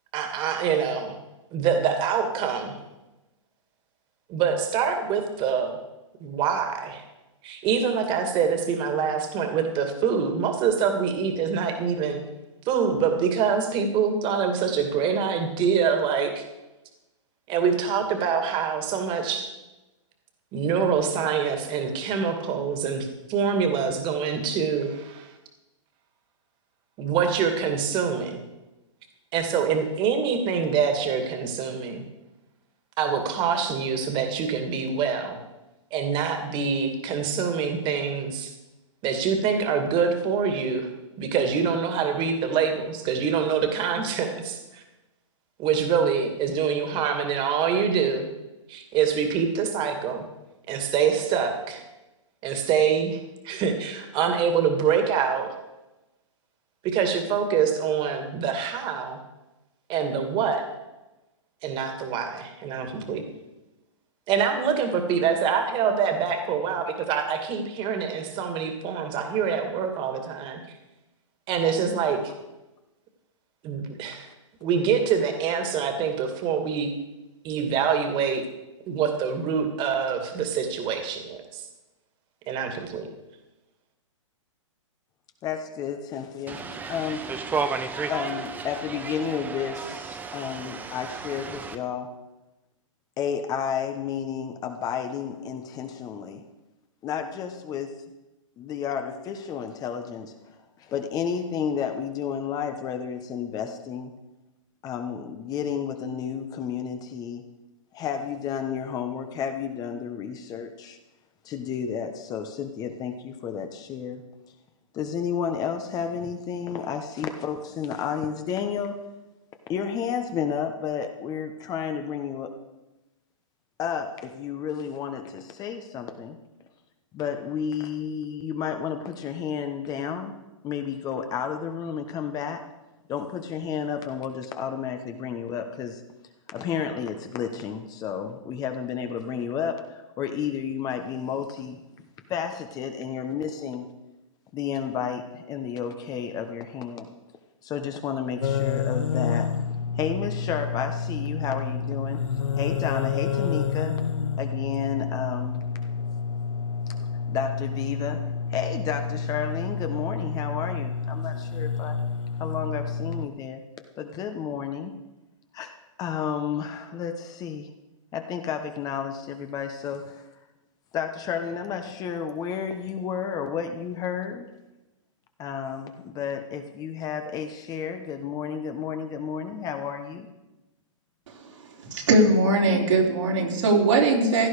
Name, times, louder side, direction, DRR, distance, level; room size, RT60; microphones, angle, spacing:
voice 1, 0.1-1.2 1.5-2.8 4.3-5.8 6.2-7.0 7.4-12.2 12.7-16.4 17.5-19.5 20.5-25.3 27.0-28.4 29.3-32.0 33.0-35.4 35.9-38.5 39.0-40.9 41.2-44.8 45.6-48.3 48.7-50.3 50.7-51.8 52.4-53.2 53.4-55.5 56.8-59.2 59.9-60.7 61.6-63.2 64.3-70.6 71.5-72.3 73.6-74.3 74.6-76.9 77.4-78.4 78.9-81.7 82.5-83.1, right 6 dB, 30° right, 5 dB, 2.5 m, -25 dB
voice 2, 85.4-92.1 93.2-96.4 97.0-97.9 98.6-100.5 100.8-104.1 104.8-107.4 107.9-111.0 111.4-114.2 114.9-119.0 119.7-122.5 123.8-126.4 127.1-130.3 130.6-132.6 133.1-136.0 136.5-143.9 144.5-147.1 147.6-149.5 150.0-152.2 152.6-153.9 154.4-155.7 157.3-158.2 158.5-162.0 162.4-163.6 164.0-164.9 165.5-167.7 168.1-170.3 170.9-174.5 175.4-180.3, left 7 dB, 25° left, 7 dB, 1.2 m, -31 dB
newjersey OC wundertickets, 86.5-91.8, right 4 dB, 10° right, 0.9 m, -33 dB
sound 1, 148.4-163.3, left 6 dB, 80° left, 0.9 m, -29 dB
voice 3, 181.9-184.5, right 2 dB, 70° right, 0 dB, 3.7 m, -20 dB
16.5 x 11.5 x 4.9 m, 1.0 s
hypercardioid pair, 135°, 17 cm